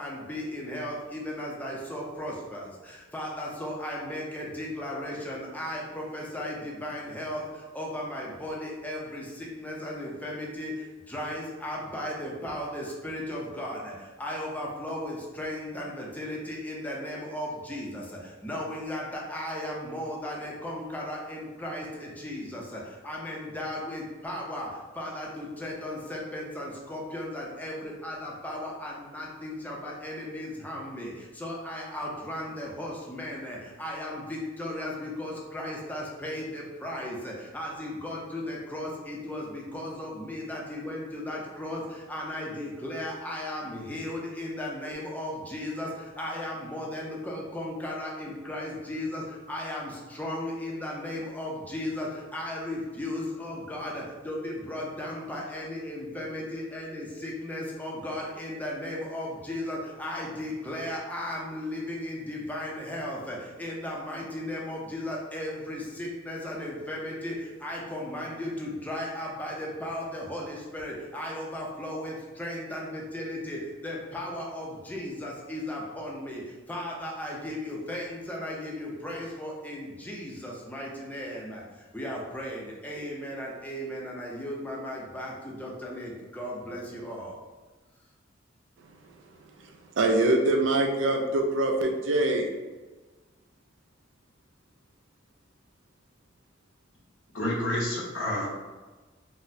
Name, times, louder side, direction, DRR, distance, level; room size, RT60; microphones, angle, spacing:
voice 1, 0.0-87.4, left 1 dB, 10° left, -3 dB, 0.5 m, -36 dB
voice 2, 90.0-92.5, right 2 dB, 85° right, 3 dB, 0.5 m, -24 dB
voice 3, 97.3-98.5, left 1 dB, 80° left, -4 dB, 1.0 m, -29 dB
4.1 x 2.1 x 2.6 m, 1.3 s
head